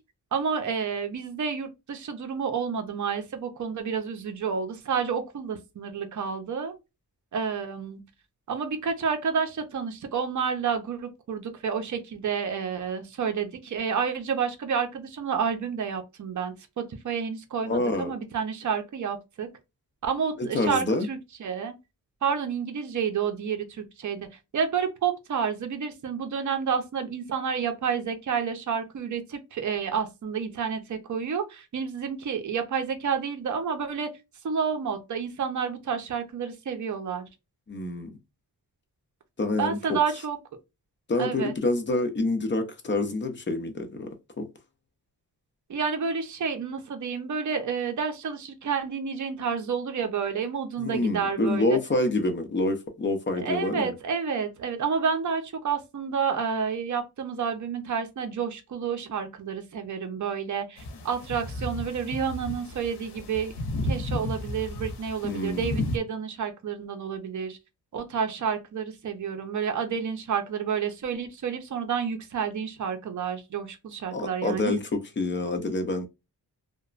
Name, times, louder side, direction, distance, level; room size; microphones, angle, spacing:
voice 1, 0.3-6.8 7.3-8.0 8.5-19.5 20.0-21.7 22.2-24.3 24.5-34.1 34.4-37.3 39.6-40.4 41.2-41.5 45.7-51.8 53.4-63.5 63.8-67.6 67.9-74.8, right 6 dB, 50° right, 0.6 m, -30 dB
voice 2, 17.7-18.1 20.4-21.1 37.7-38.1 39.4-40.0 41.1-44.1 44.4-44.5 50.8-53.9 65.2-65.7 74.1-76.1, left 2 dB, 30° left, 0.6 m, -27 dB
sound 1, 60.8-66.0, left 1 dB, 85° left, 0.7 m, -33 dB
2.9 x 2.2 x 2.4 m
wide cardioid pair, 100°, 39 cm